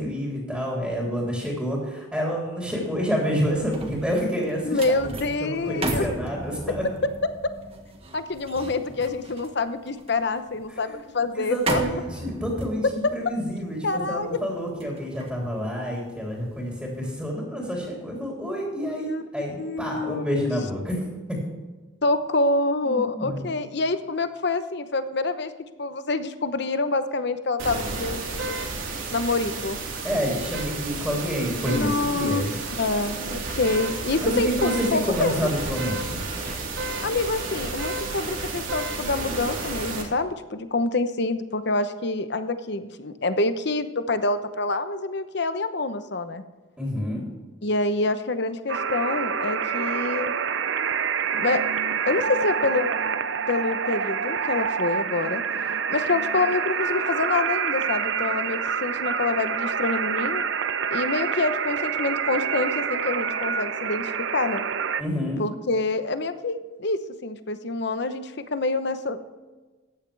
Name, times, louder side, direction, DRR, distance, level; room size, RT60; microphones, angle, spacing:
voice 1, 0.0-5.0 5.4-6.8 10.8-11.0 11.3-21.0 21.3-21.4 22.8-23.4 30.0-32.5 34.2-36.2 46.8-47.2 65.0-65.4, equal, 5° right, -2 dB, 3.2 m, -28 dB
sound 1, 3.2-16.6 17.0-17.2, right 2 dB, 30° right, 1.6 m, -36 dB
voice 2, 4.7-6.1 7.4-7.5 8.1-11.8 13.8-14.4 18.8-19.3 19.6-20.5 22.0-25.5 25.8-28.6 29.1-29.8 31.7-32.4 32.8-35.5 37.0-46.4 47.6-50.3 51.3-51.6 52.1-52.9 53.5-55.4 55.9-60.4 60.9-64.7 65.4-69.2, left 3 dB, 55° left, 10 dB, 0.9 m, -26 dB
sound 2, 27.6-40.0, right 3 dB, 80° right, 3.1 m, -31 dB
sound 3, 48.7-65.0, right 6 dB, 65° right, 0.6 m, -27 dB
15.0 x 10.5 x 3.4 m, 1.3 s
head